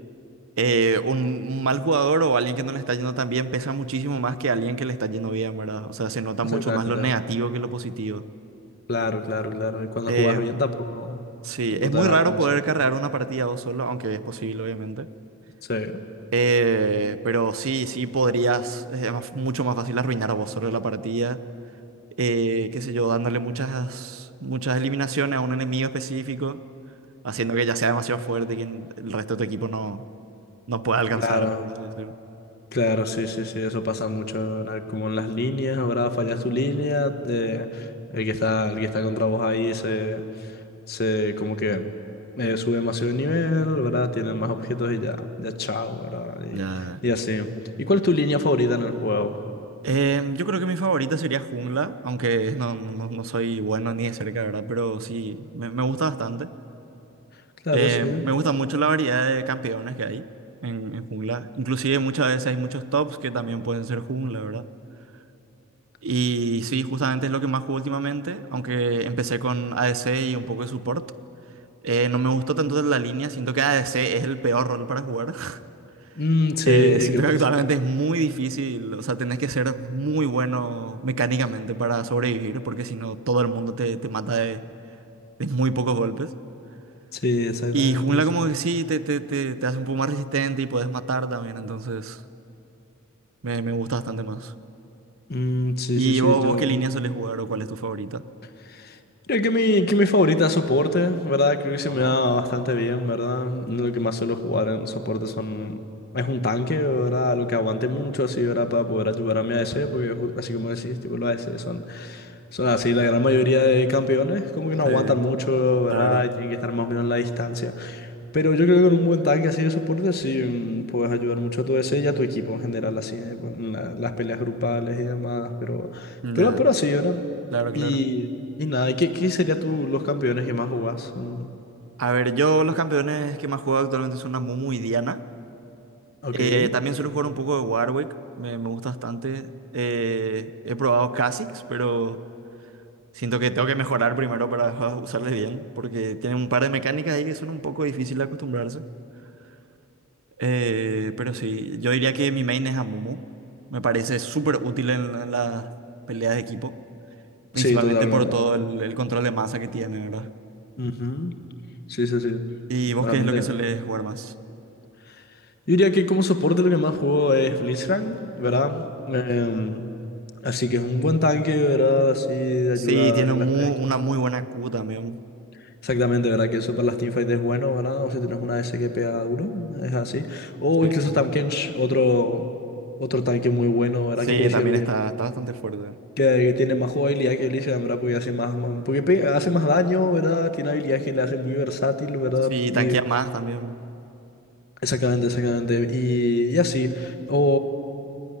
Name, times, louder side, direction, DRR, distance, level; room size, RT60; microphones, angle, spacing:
voice 1, 0.6-8.3 10.1-10.6 11.4-15.1 16.3-21.4 22.2-26.6 27.2-30.0 30.7-32.1 46.5-47.0 49.8-56.5 57.7-60.2 60.6-64.6 66.0-71.1 71.8-75.6 76.6-84.6 85.4-86.3 87.7-92.2 93.4-94.5 96.0-98.2 102.0-102.1 114.8-115.2 115.9-116.2 126.2-126.6 127.5-128.0 132.0-135.2 136.3-142.2 143.2-148.8 150.4-153.2 153.7-155.7 156.1-156.7 157.5-160.3 162.7-164.3 168.5-168.6 172.8-175.2 180.8-181.3 184.3-185.9 192.5-193.7, right 4 dB, 75° right, 14 dB, 0.8 m, -25 dB
voice 2, 6.5-7.1 8.9-11.2 11.8-12.4 15.7-15.9 31.2-31.6 32.7-40.2 40.9-41.8 42.4-47.5 47.8-49.4 57.6-58.2 76.2-77.2 87.2-88.2 95.3-96.6 98.7-99.0 99.3-105.8 106.1-118.1 118.3-127.3 127.7-128.3 128.6-131.5 136.2-136.7 157.5-158.3 160.8-161.3 161.9-162.4 163.0-163.5 165.7-169.8 170.4-173.7 175.8-182.5 183.0-184.9 186.2-193.0 194.8-197.6, left 2 dB, 45° left, 9 dB, 1.2 m, -23 dB
22.5 x 19.0 x 10.0 m, 2.9 s
head